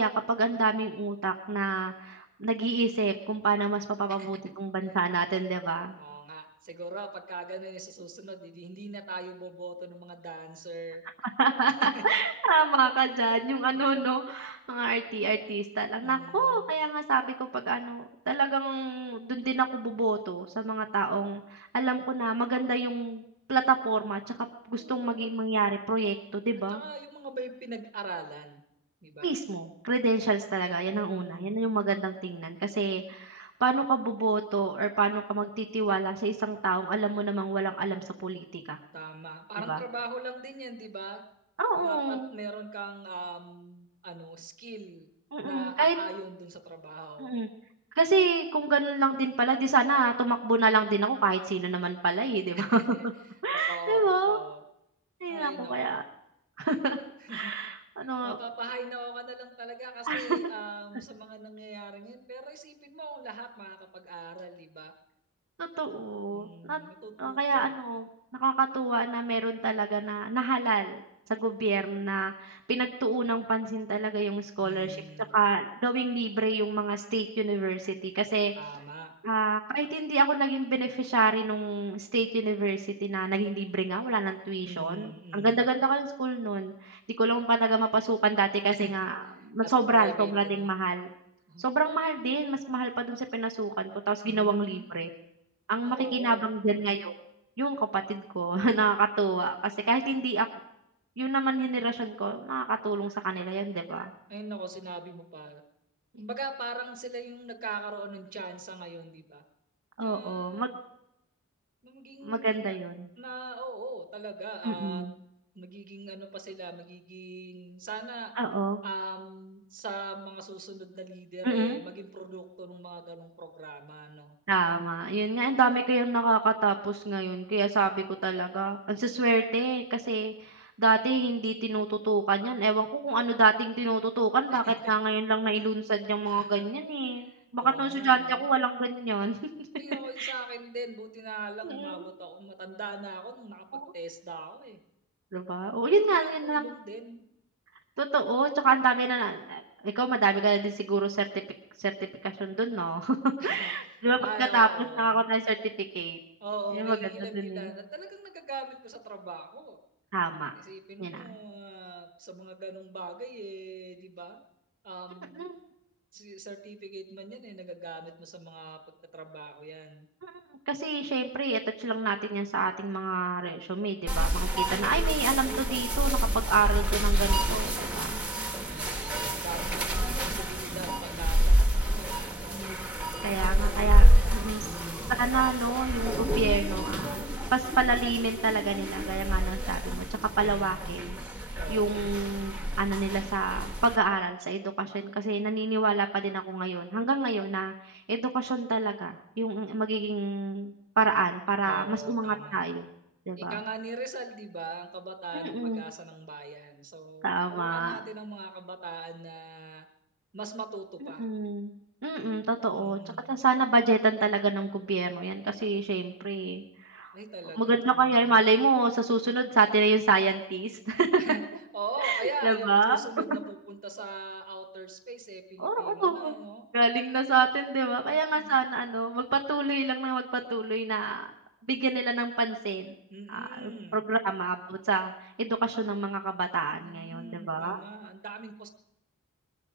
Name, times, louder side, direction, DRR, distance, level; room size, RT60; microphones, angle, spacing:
voice 1, 0.0-6.0 11.4-23.2 23.5-24.3 24.7-26.8 29.2-38.8 39.7-39.8 41.6-42.3 45.3-45.9 47.2-47.5 47.9-53.0 53.4-54.4 55.2-56.0 56.6-57.0 57.3-58.4 60.1-60.4 65.6-66.8 67.2-68.1 68.4-71.0 71.3-75.0 75.3-78.5 79.2-91.1 91.6-95.1 95.7-97.1 97.6-99.6 99.8-100.5 101.2-104.1 110.0-110.7 112.2-113.1 114.6-115.1 118.4-118.8 121.4-121.8 124.5-139.7 140.2-140.3 141.6-142.0 143.7-143.8 145.3-146.7 148.0-151.2 151.8-151.9 152.2-153.2 153.4-154.3 154.5-154.7 155.0-155.6 155.9-156.2 156.7-157.0 157.3-157.6 160.1-160.5 161.0-161.4 165.4-165.5 170.2-170.3 170.7-178.2 183.2-184.0 184.3-184.6 185.2-191.2 191.5-202.9 203.3-203.6 205.3-205.8 207.2-208.0 211.2-211.7 212.0-213.0 213.3-217.2 217.6-221.2 222.0-223.0 225.6-226.3 226.7-231.3 231.7-232.9 233.3-237.8, right 4 dB, 75° right, 3 dB, 0.9 m, -27 dB
voice 2, 6.0-11.0 11.9-12.0 13.7-14.1 16.0-16.7 24.8-25.3 26.7-28.6 29.0-29.4 30.9-31.6 38.9-41.2 41.8-45.1 45.4-47.3 52.5-53.0 53.7-54.0 54.2-54.6 55.3-56.0 57.2-57.5 58.0-64.9 66.3-67.7 74.6-75.4 78.6-79.1 84.7-85.6 88.8-89.1 89.6-90.7 91.5-91.6 94.2-94.9 95.9-96.5 104.3-105.6 106.2-109.4 110.0-110.6 111.8-112.8 113.2-115.0 115.5-118.3 118.8-124.4 134.5-134.7 135.5-135.7 136.3-136.7 137.1-138.5 139.7-144.8 145.8-147.2 153.4-153.7 154.2-155.3 156.4-159.8 160.6-164.4 164.8-165.5 166.1-168.8 169.1-170.1 178.6-182.7 183.4-183.8 184.2-184.8 190.4-190.9 191.6-192.1 201.7-202.6 203.4-209.9 210.3-211.3 212.7-213.3 217.1-218.1 221.2-221.5 221.7-226.6 228.0-228.5 233.1-234.0 236.8-238.7, right 3 dB, 40° right, 8 dB, 1.2 m, -40 dB
sound 1, 174.1-194.0, equal, 5° right, 1.4 m, -27 dB
21.0 x 14.0 x 4.9 m, 0.81 s
head